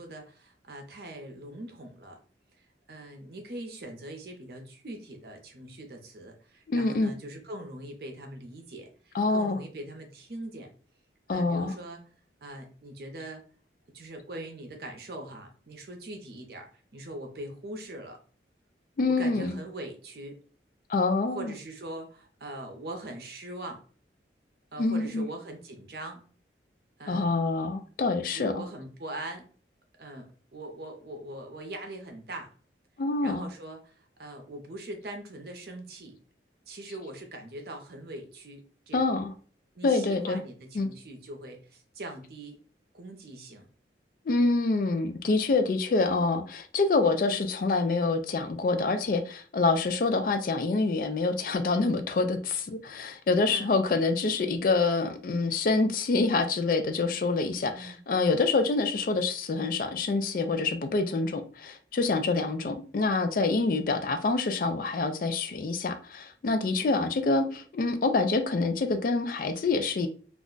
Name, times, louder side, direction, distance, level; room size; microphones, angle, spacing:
voice 1, 0.0-2.2 2.9-10.7 11.3-12.0 12.4-13.4 13.9-18.2 19.1-20.4 21.3-23.8 24.7-26.2 27.0-27.3 28.3-29.4 30.0-32.5 33.2-36.1 36.7-39.0 39.8-42.6 42.9-43.7 53.5-53.8 57.7-58.0 62.3-62.6 66.8-67.0, right 1 dB, 60° right, 0.6 m, -42 dB
voice 2, 6.7-7.1 9.1-9.6 11.3-11.7 19.0-19.6 20.9-21.5 24.8-25.3 27.1-28.6 33.0-33.5 38.9-39.3 39.8-40.4 40.7-40.9 44.3-70.1, left 3 dB, 50° left, 0.3 m, -26 dB
2.4 x 2.1 x 3.7 m
head